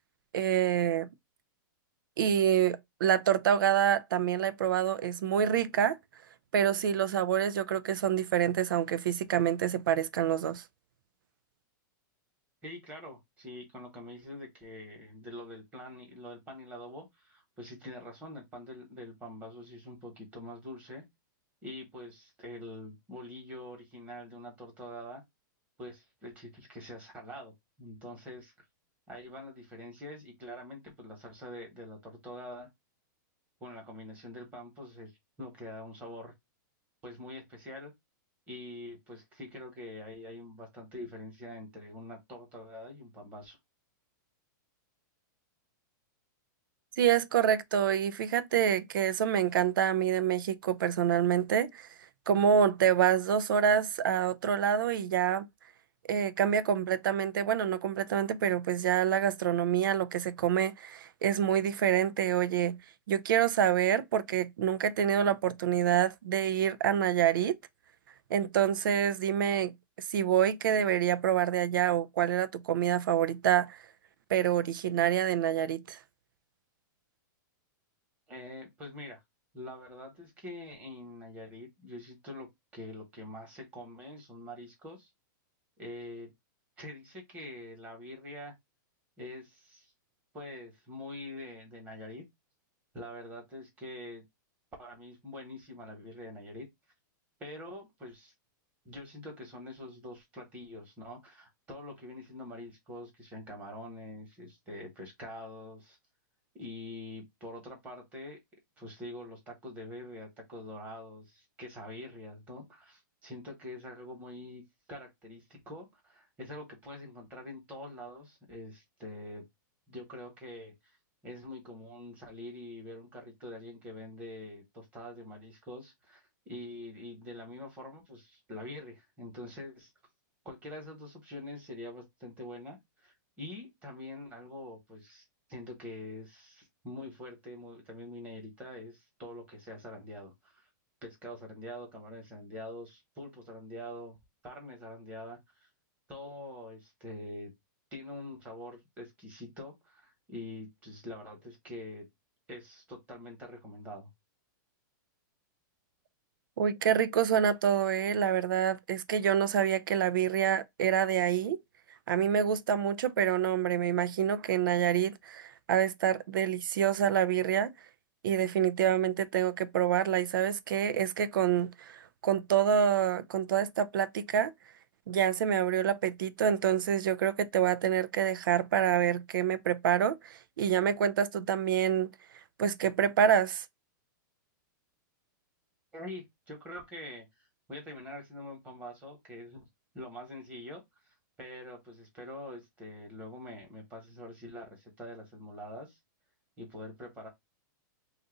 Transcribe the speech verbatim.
Eh, y la torta ahogada también la he probado, es muy rica, pero sí, los sabores yo creo que son diferentes, aunque físicamente se parezcan los dos. Sí, claro, sí, con lo que me dices de que de lo del plan y lo del pan y el adobo, pues sí tiene razón, el pan del, del pambazo sí es un poquito más dulce y pues el bolillo original de una torta ahogada, pues el chiste es que sea salado. Entonces, ahí van las diferencias y claramente pues la salsa de, de la torta ahogada con la combinación del pan, pues es lo que da un sabor pues muy especial y pues sí creo que ahí hay bastante diferencia entre una torta ahogada y un pambazo. Sí, es correcto. Y fíjate que eso me encanta a mí de México personalmente, cómo te vas dos horas a otro lado y ya eh, cambia completamente, bueno, no completamente, pero pues ya la gastronomía, lo que se come es muy diferente. Oye, yo quiero saber, porque nunca he tenido la oportunidad de ir a Nayarit, entonces dime si voy, qué debería probar de allá o cuál era tu comida favorita, pero originaria de Nayarit. Eh, pues mira, la verdad es que en Nayarit yo siento lo que lo que más se come son mariscos. Eh, Se dice que la birria es pues muy de, de Nayarit. La verdad es que para mí es buenísima la birria de Nayarit. Pero pues yo siento que son esos dos platillos, ¿no? Todo lo que viene siendo mariscos, que sean camarones, este, pescados, y por otra parte, pues te digo, los tacos de birria, tacos dorados, quesabirrias, ¿no? Siento que es algo muy característico, es algo que puedes encontrar en todos lados, este, yo creo que es muy común salir y ver un carrito de alguien que vende tostadas de mariscos y, y de la misma forma, pues la birria. Entonces, cualquiera de esas dos opciones sería bastante buena. Y también algo, pues, siento que es muy fuerte, muy, también muy nayarita, es todo lo que sea zarandeado. Pescado zarandeado, camarones zarandeados, pulpo zarandeado, carne zarandeada, todo este tiene un sabor exquisito y pues la verdad es que es totalmente recomendado. Uy, qué rico suena todo, eh. La verdad es que yo no sabía que la birria era de ahí. A mí me gusta mucho, pero no, hombre, me imagino que en Nayarit ha de estar deliciosa la birria y definitivamente tengo que probarla. Y ¿sabes qué? Es que con, con todo, con toda esta plática ya se me abrió el apetito, entonces yo creo que te voy a tener que dejar para ver qué me preparo y ya me cuentas tú también, pues, qué preparas. Sí, yo creo que voy a terminar haciéndome un pambazo, que es lo más sencillo, pero pues espero este luego me, me pases ahora sí la receta de las esmoladas y poder preparar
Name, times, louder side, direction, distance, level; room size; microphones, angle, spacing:
voice 1, 0.3-1.1 2.2-6.0 6.5-10.6 47.0-51.9 52.3-55.5 56.1-62.8 63.1-67.6 68.3-69.7 70.1-73.8 74.3-76.0 156.6-161.6 162.1-167.7 168.2-174.5 175.1-182.1 182.6-183.6, right 9 dB, 80° right, 0.4 m, -27 dB
voice 2, 12.6-21.0 21.6-25.2 25.8-27.5 27.8-28.5 29.1-32.7 33.6-35.1 35.4-36.3 37.0-37.9 38.5-43.6 78.3-79.2 79.5-82.5 82.7-85.1 85.8-86.3 86.8-88.5 89.2-89.9 90.3-92.2 92.9-94.2 94.8-96.7 97.4-98.3 98.8-106.0 106.6-108.4 108.8-114.6 114.9-119.4 119.9-121.0 121.2-129.9 130.4-140.7 141.0-144.2 144.4-145.7 146.1-147.5 147.9-152.1 152.5-154.1 185.9-187.3 187.7-189.7 189.9-190.8 191.4-196.0 196.6-197.3, left 1 dB, 15° right, 1.1 m, -45 dB
2.7 x 2.5 x 3.7 m
supercardioid pair, 165°, 11 cm